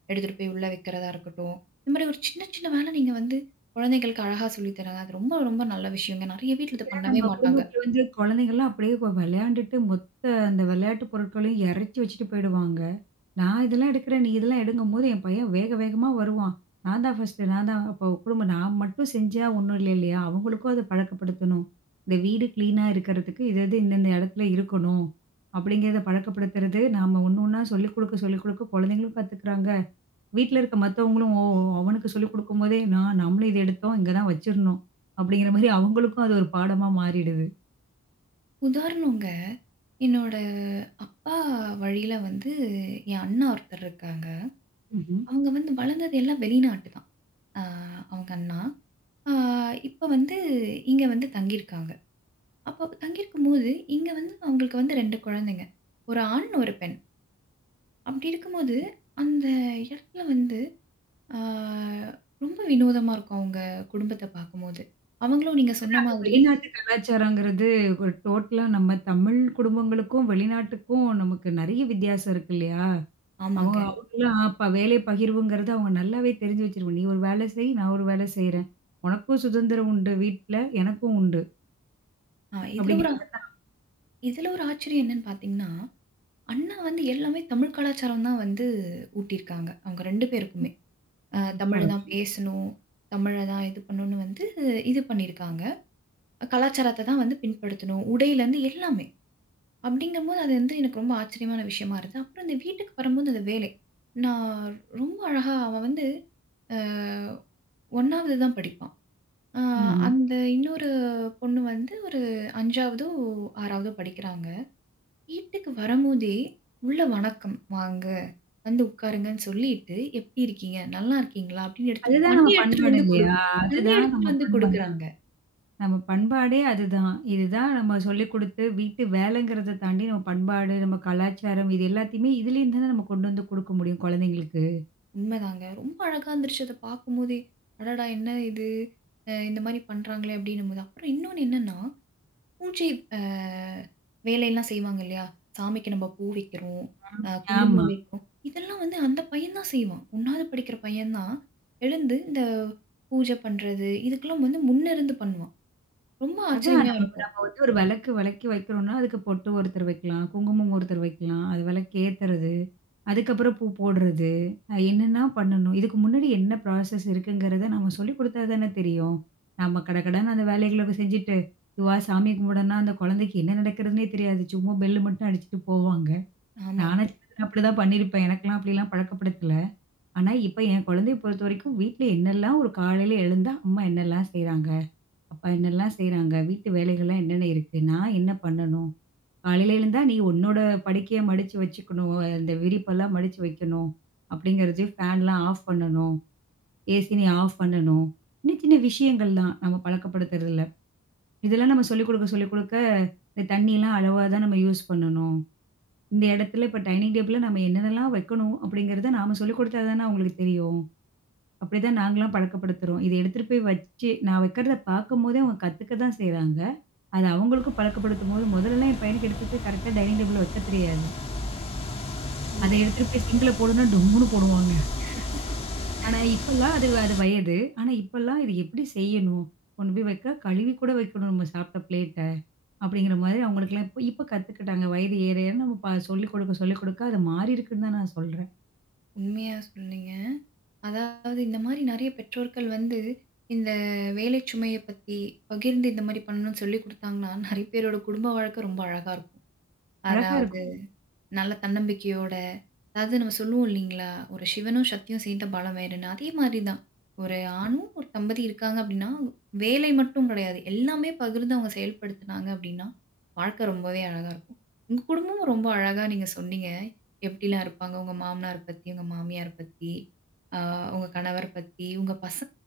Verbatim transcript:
எடுத்துட்டு போய் உள்ள வைக்கிறதா இருக்கட்டும். இந்த மாரி ஒரு சின்ன சின்ன வேலை நீங்க வந்து குழந்தைகளுக்கு அழகா சொல்லி தராங்க. அது ரொம்ப ரொம்ப நல்ல விஷயங்க. நெறைய வீட்ல இத ஏன்னா பண்ணவே நம்ம மாட்டாங்க. குடும்பத்துல வந்து குழந்தைங்கலாம் அப்படியே கொ விளையாண்டுட்டு மொத்த அந்த விளையாட்டு பொருட்களையும் இறச்சி வச்சுட்டு போயிடுவாங்க. நான் இதெல்லாம் எடுக்கிறேன், நீ இதெல்லாம் எடுங்கும்போது என் பையன் வேக வேகமா வருவான். நான் தான் ஃபர்ஸ்ட்டு நான் தான் அப்போ குடும்பம் நான் மட்டும் செஞ்சா ஒண்ணும் இல்ல இல்லையா? அவங்களுக்கும் அத பழக்கப்படுத்தணும். இந்த வீடு கிளீனா இருக்கிறதுக்கு இது இது இந்தந்த இடத்துல இருக்கணும். அப்படிங்கிறத பழக்கப்படுத்துறது நாம ஒண்ணு ஒண்ணா சொல்லிக் குடுக்க சொல்லிக் குடுக்க குழந்தைங்களும் கத்துக்குறாங்க. வீட்ல இருக்க மத்தவங்களும் ஓ! அவனுக்கு சொல்லிக் குடுக்கும்போதே நான் நம்மளும் இத எடுத்தோம், இங்க தான் வச்சிரணும். அப்படிங்கிற மாரி அவங்களுக்கும் அது ஒரு பாடமா மாறிடுது. உதாரணங்க, என்னோட அப்பா வழியில வந்து என் அண்ணா ஒருத்தர் இருக்காங்க. ம்ஹ்ம். அவங்க வந்து வளர்ந்தது எல்லாம் வெளிநாட்டு தான். ஆ அவங்க அண்ணா. ஆ இப்ப வந்து இங்க வந்து தங்கியிருக்காங்க. அப்போ தங்கியிருக்கும்போது, இங்க வந்து அவங்களுக்கு வந்து ரெண்டு குழந்தைங்க. ஒரு ஆண், ஒரு பெண். அப்படி இருக்கும்போது, அந்த இடத்துல வந்து ஆ ரொம்ப வினோதமா இருக்கும் அவங்க குடும்பத்த பார்க்கும்போது. அவங்களும் நீங்க சொன்ன அந்த மாதிரி வெளிநாட்டு கலாச்சாரங்கிறது ஒரு டோட்டலா நம்ம தமிழ் குடும்பங்களுக்கும், வெளிநாட்டுக்கும் நமக்கு நெறைய வித்தியாசம் இருக்கு இல்லையா? அவங்க ஆமாங்க. அவங்கலாம் அப்ப வேலை பகிர்வுங்கிறது அவங்க நல்லாவே தெரிஞ்சு வச்சுருவாங்க. நீ ஒரு வேலை செய், நான் ஒரு வேலை செய்றேன். உனக்கும் சுதந்திரம் உண்டு வீட்ல, எனக்கும் உண்டு. ஆ இதுல அப்படிங்கிற ஒரு மாரி தான். இதுல ஒரு ஆச்சரியம் என்னன்னு பார்த்தீங்கன்னா, அண்ணா வந்து எல்லாமே தமிழ் கலாச்சாரம் தான் வந்து ஊட்டியிருக்காங்க. அவங்க ரெண்டு பேருக்குமே. அ தமிழ் தான் பரவால்ல. பேசணும், தமிழ தான் இது பண்ணணும்னு வந்து இது பண்ணியிருக்காங்க. கலாச்சாரத்த தான் வந்து பின்படுத்தணும். உடையிலேருந்து எல்லாமே. அப்படிங்கும்போது அது வந்து எனக்கு ரொம்ப ஆச்சரியமான விஷயமா இருந்தது. அப்புறம் இந்த வீட்டுக்கு வரும்போது அந்த வேலை. நான் ரொம்ப அழகா அவன் வந்து அ ஒன்றாவது தான் படிப்பான். அ ம்ஹ்ம். அந்த இன்னொரு பொண்ணு வந்து ஒரு ஐந்தாவதோ, ஆறாவதோ படிக்கிறாங்க. வீட்டுக்கு வரும்போதே, உள்ள வணக்கம் வாங்க, வந்து உட்காருங்கன்னு சொல்லிட்டு, "எப்படி இருக்கீங்க? நல்லா இருக்கீங்களா?" அப்படின்னு எடுத்து அதுதான் நம்ம தண்ணி எடுத்துட்டு பண்பாடு வந்து குடு இல்லையா? தண்ணி அதுதான் நம்ம எடுத்துட்டு வந்து பண்பாடு. குடுக்குறாங்க. நம்ம பண்பாடே அதுதான். இதுதான் நம்ம சொல்லிக் குடுத்து வீட்டு வேலைங்கிறத தாண்டி நம்ம பண்பாடு, நம்ம கலாச்சாரம் இது எல்லாத்தையுமே இதுலேருந்து தானே நம்ம கொண்டு வந்து குடுக்க முடியும் குழந்தைங்களுக்கு. உண்மைதாங்க. ரொம்ப அழகா இருந்துருச்சு அத பார்க்கும்போதே. அடடா! என்ன இது? அ இந்த மாரி பண்றாங்களே அப்படின்னும்போது. அப்புறம் இன்னொன்னு என்னன்னா, பூஜை அ வேலையெல்லாம் செய்வாங்க இல்லையா? சாமிக்கு நம்ம பூ வைக்கிறோம், அ ஆமா. குங்குமம் வைக்கிறோம். இதெல்லாம் வந்து அந்த பையன் தான் செய்வான். ஒன்றாவது படிக்கிற பையன் தான் எழுந்து இந்த பூஜை பண்றது, இதுக்கெல்லாம் வந்து முன்னிருந்து பண்ணுவான். ரொம்ப அதான் ஆச்சரியமா நம்ம இருக்கும். நம்ம வந்து ஒரு விளக்கு விளக்கி வைக்கிறோம்னா, அதுக்கு பொட்டு ஒருத்தர் வைக்கலாம், குங்குமம் ஒருத்தர் வைக்கலாம், அது விளக்கு ஏத்துறது, அதுக்கப்புறம் பூ போடுறது, அ என்னென்ன பண்ணணும்? இதுக்கு முன்னாடி என்ன ப்ராசஸ் இருக்குங்கிறத நம்ம சொல்லிக் குடுத்தா தானே தெரியும். நம்ம கடகடன்னு அந்த வேலைகள செஞ்சுட்டு, இதுவா சாமி கும்பிடன்னா அந்த குழந்தைக்கு என்ன நடக்கிறதுன்னே தெரியாது. சும்மா பெல் மட்டும் அடிச்சுட்டு போவாங்க. ஆமா. நானும் சின்னதுல அப்படிதான் பண்ணியிருப்பேன். எனக்கெல்லாம் அப்படிலாம் பழக்கப்படுத்தல. ஆனா, இப்ப என் குழந்தைய பொறுத்தவரைக்கும் வீட்ல என்னெல்லாம் ஒரு காலையில எழுந்தா அம்மா என்னெல்லாம் செய்றாங்க? அப்பா என்னெல்லாம் செய்றாங்க? வீட்டு வேலைகள்லாம் என்னென்ன இருக்கு? நான் என்ன பண்ணணும்? காலையில எழுந்தா நீ உன்னோட படுக்கைய மடிச்சு வச்சுக்கணும். அந்த விரிப்பெல்லாம் மடிச்சு வைக்கணும். அப்படிங்கிறது ஃபேன்லாம் ஆஃப் பண்ணணும். ஏசி நீ ஆஃப் பண்ணணும். சின்ன சின்ன விஷயங்கள் தான் நம்ம பழக்கப்படுத்துறதில்ல. இதெல்லாம் நம்ம சொல்லிக் குடுக்க சொல்லிக் குடுக்க இந்த தண்ணிலாம் அளவா தான் நம்ம யூஸ் பண்ணணும். இந்த இடத்துல இப்ப டைனிங் டேபிள்ல நம்ம என்னென்னலாம் வைக்கணும் அப்படிங்கிறத நாம சொல்லிக் குடுத்தா தானே அவங்களுக்கு தெரியும். அப்படிதான் நாங்கலாம் பழக்கப்படுத்துறோம். இத எடுத்துட்டு போய் வச்சு நான் வைக்கிறத பார்க்கும்போதே அவங்க கத்துக்க தான் செய்றாங்க. அத அவங்களுக்கும் பழக்கப்படுத்தும்போது முதல்லலாம் என் பையனுக்கு எடுத்துட்டு போய் கரெக்ட்டா டைனிங் டேபிள்ல வைக்க தெரியாது. அத எடுத்துட்டு போய் சிங்க்ல போடுனா டொம்முன்னு போடுவாங்க. ஆனா இப்பல்லாம் அது அது வயது. ஆனா இப்பல்லாம் இது எப்படி செய்யணும்? கொண்டு போய் வைக்க கழுவி கூட வைக்கணும் நம்ம சாப்பிட்ட பிளேட்ட. அப்படிங்கிற மாதிரி அவங்களுக்கெல்லாம் இப்ப இப்ப கத்துக்கிட்டாங்க. வயது ஏற ஏற நம்ம ப சொல்லிக் கொடுக்க சொல்லிக் கொடுக்க அது மாறி இருக்குன்னு தான் நான் சொல்றேன். உண்மையா சொன்னீங்க. அதாவது இந்த மாரி நெறைய பெற்றோர்கள் வந்து, இந்த வேலை சுமைய பத்தி பகிர்ந்து இந்த மாரி பண்ணணும்னு சொல்லிக் குடுத்தாங்கன்னா, நெறைய பேரோட குடும்ப வாழ்க்கை ரொம்ப அழகா இருக்கும். அழகா அதாவது இருக்கும். நல்ல தன்னம்பிக்கையோட, அதாவது நம்ம சொல்லுவோம் இல்லீங்களா? ஒரு சிவனும் சக்தியும் சேர்ந்த பலம் வேறுன்னு. அதே மாரி தான். ஒரு ஆணும், ஒரு தம்பதி இருக்காங்க அப்டின்னா, வேலை மட்டும் கிடையாது. எல்லாமே பகிர்ந்து அவங்க செயல்படுத்துனாங்க அப்டின்னா, வாழ்க்கை ரொம்பவே அழகா இருக்கும். உங்க குடும்பமும் ரொம்ப அழகா நீங்க சொன்னீங்க. எப்டிலாம் இருப்பாங்க? உங்க மாமனார் பத்தி, உங்க மாமியார் பத்தி, ஆ உங்க கணவர் பத்தி, உங்க பசங்க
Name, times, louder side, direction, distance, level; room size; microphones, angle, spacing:
voice 1, 0.1-1.6 1.9-3.4 3.8-7.6 38.6-39.6 40.0-44.5 45.3-46.8 47.5-48.7 49.3-52.0 52.7-55.7 56.1-57.0 58.1-60.7 61.3-64.8 65.2-66.4 73.4-73.9 82.5-83.2 84.2-85.9 86.5-90.7 91.3-92.8 93.1-95.8 96.5-99.1 99.8-103.7 104.1-106.2 106.7-107.4 107.9-108.9 109.5-114.7 115.3-116.5 116.8-118.3 118.6-122.0 122.3-123.3 123.7-125.1 135.1-137.4 137.8-138.9 139.3-141.9 142.6-143.9 144.2-145.3 145.6-146.9 147.2-148.0 148.4-151.4 151.8-152.8 153.1-155.5 156.2-157.0 176.6-177.0 222.5-222.9 225.0-225.4 226.0-226.1 239.2-240.4 240.8-243.2 243.5-244.8 245.1-249.2 250.0-250.9 251.3-252.6 252.9-256.8 257.2-262.9 263.4-264.4 264.9-266.9 267.2-269.5 269.8-270.0 270.5-272.4, right 2 dB, 40° right, 0.8 m, -27 dB
voice 2, 6.9-13.0 13.4-16.5 16.8-21.6 22.1-25.1 25.5-29.8 30.3-34.8 35.2-37.5 44.9-45.3 65.9-73.0 73.6-78.6 79.0-81.5 82.8-83.2 91.3-91.9 109.8-110.1 122.0-124.8 125.8-134.8 147.1-147.9 156.5-162.7 163.1-169.2 169.6-171.4 171.8-176.2 176.8-177.1 177.4-179.7 180.1-184.9 185.4-188.9 189.4-193.9 194.3-196.2 196.9-198.1 198.4-200.7 201.4-203.1 203.4-205.4 206.1-210.8 211.7-216.8 217.1-221.1 222.6-224.9 226.0-229.5 229.8-232.4 232.8-238.5 250.1-250.5, right 4 dB, 65° right, 0.5 m, -24 dB
sound 1, 217.5-227.2, left 2 dB, 25° left, 0.9 m, -32 dB
6.8 x 3.5 x 4.5 m
head